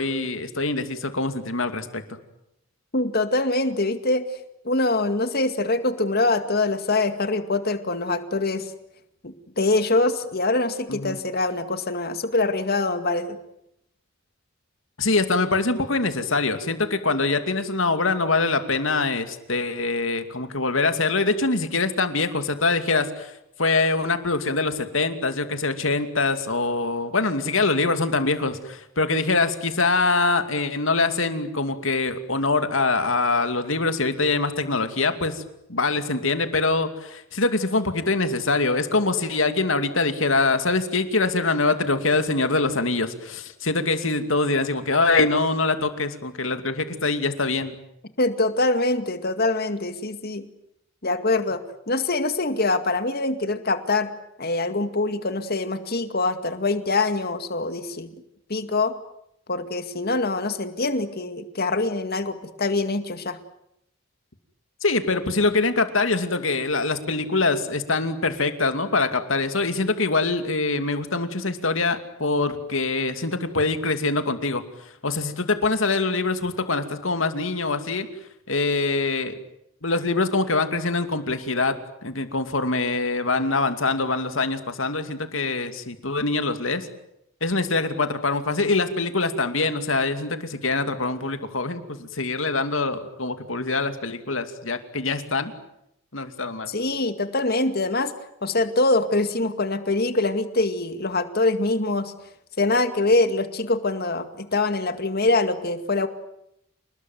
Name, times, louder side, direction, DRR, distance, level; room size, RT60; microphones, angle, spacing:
voice 1, 0.0-2.2 10.9-11.2 15.0-23.3 23.6-35.4 35.7-47.8 64.8-74.6 75.0-78.1 78.5-79.4 79.8-81.7 82.0-86.9 87.4-95.5 96.1-96.7, left 3 dB, 75° left, 8 dB, 2.6 m, -24 dB
voice 2, 2.9-4.2 4.6-8.7 9.2-13.4 48.2-50.4 51.0-51.6 51.9-54.1 54.4-58.1 58.5-58.9 59.5-63.4 96.7-98.1 98.4-102.1 102.6-106.1, left 2 dB, 50° left, 9 dB, 2.2 m, -24 dB
28.0 x 20.5 x 9.3 m, 0.79 s
head